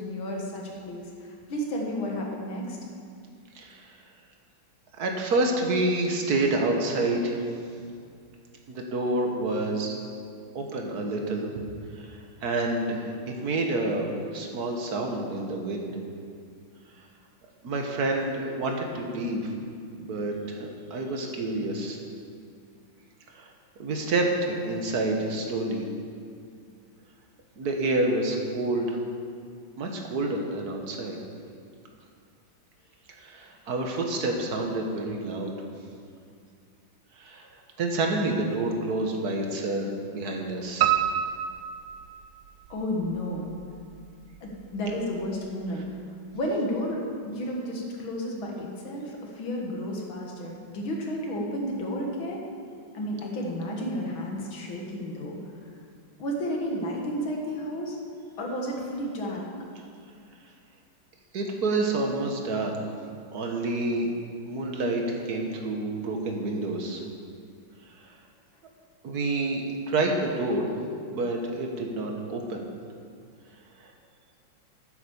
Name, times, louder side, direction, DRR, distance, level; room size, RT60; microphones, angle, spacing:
voice 1, 0.0-2.8 7.7-7.8 42.7-43.5 44.4-45.8 46.3-52.5 52.9-55.4 56.2-58.0 58.4-59.5, equal, 90° left, -1 dB, 2.4 m, -32 dB
voice 2, 3.6-3.9 5.0-7.4 8.7-10.0 10.6-11.5 12.0-13.1 13.4-16.0 17.6-19.5 20.0-22.0 23.4-23.5 23.8-25.8 27.6-29.0 29.8-31.2 33.2-35.6 37.2-37.5 37.8-40.9 61.3-62.7 63.3-64.1 64.5-67.0 69.0-70.7 71.1-72.6 73.8-73.9, right 2 dB, 55° right, 2 dB, 1.7 m, -28 dB
Piano, 40.8-42.7 43.1-44.0 44.3-44.4 44.9-45.0 45.2-45.3, right 10 dB, 80° right, 1.3 m, -27 dB
10.0 x 8.3 x 6.9 m, 2.3 s
omnidirectional pair, 2.2 m